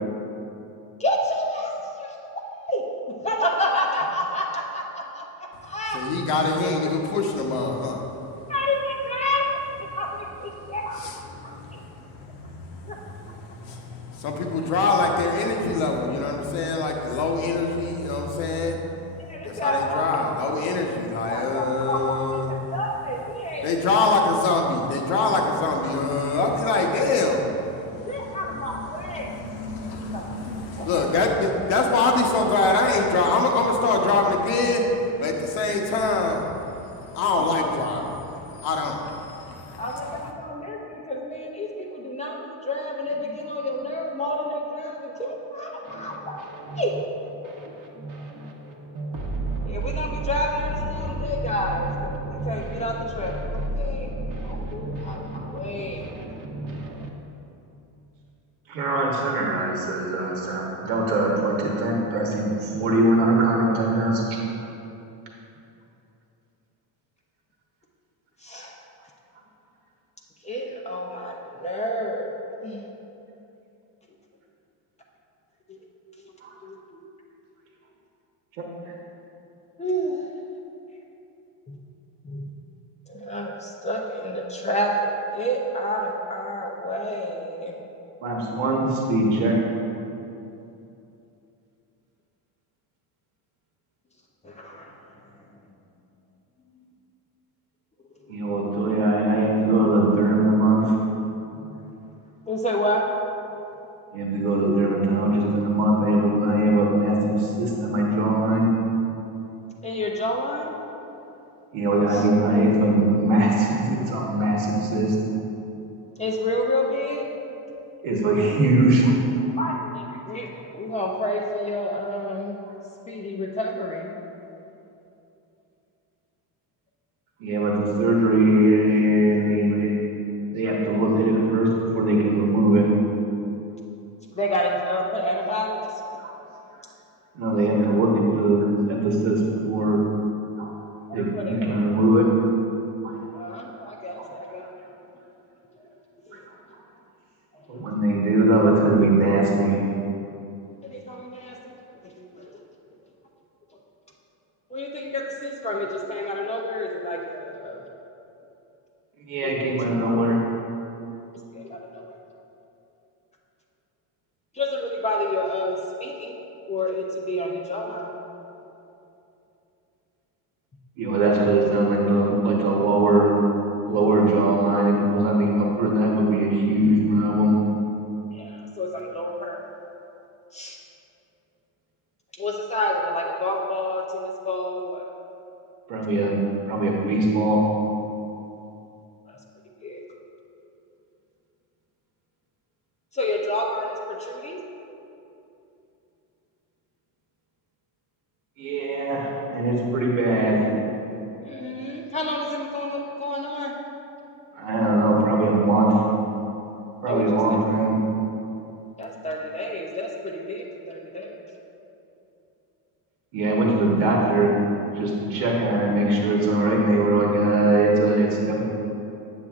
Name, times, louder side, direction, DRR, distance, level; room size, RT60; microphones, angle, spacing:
voice 1, 1.0-1.7 2.0-2.4 2.7-2.8 3.2-6.0 6.5-6.7 8.5-9.5 9.8-11.6 12.9-13.0 19.2-20.1 20.6-20.7 21.3-22.2 22.5-24.2 28.1-29.3 30.1-30.2 30.8-31.2 37.4-37.8 39.8-46.4 46.8-46.9 49.7-54.1 54.4-56.0 63.2-63.3 63.6-63.7 68.4-68.8 70.4-72.9 75.7-75.8 76.1-76.3 76.6-77.1 79.8-80.2 81.7-81.8 82.2-82.5 83.1-87.7 94.4-95.0 101.5-101.9 102.5-103.3 109.8-110.7 112.1-112.3 116.2-117.3 119.0-122.6 123.1-124.2 134.3-135.8 141.1-142.0 143.3-145.0 145.8-146.0 146.2-146.4 150.8-151.7 152.0-152.6 154.7-157.9 159.4-160.2 161.5-162.2 164.5-166.4 166.7-168.1 178.3-179.6 180.5-180.8 182.4-185.1 189.3-189.4 189.8-190.0 193.1-194.6 201.4-203.7 207.1-207.6 209.0-211.4, left 1 dB, 15° left, -1 dB, 0.3 m, -29 dB
voice 2, 5.6-8.5 10.5-22.8 23.6-40.2, left 3 dB, 90° left, 2 dB, 1.0 m, -25 dB
sound 1, 45.8-57.1, right 1 dB, 40° right, 0.8 m, -32 dB
voice 3, 58.7-64.4 76.4-76.5 88.2-89.6 98.3-101.0 104.1-108.7 111.7-115.2 118.0-119.1 127.4-129.9 130.5-132.9 136.2-136.3 137.3-140.1 140.6-140.7 141.1-142.5 143.0-143.1 144.2-144.3 147.7-149.8 159.3-160.4 171.0-173.3 173.9-177.5 185.9-187.6 198.6-200.7 204.5-206.0 207.0-208.0 213.3-214.5 214.9-218.7, right 1 dB, 70° right, -2 dB, 1.1 m, -21 dB
8.3 x 7.4 x 2.4 m, 2.8 s
cardioid pair, 125°, 48 cm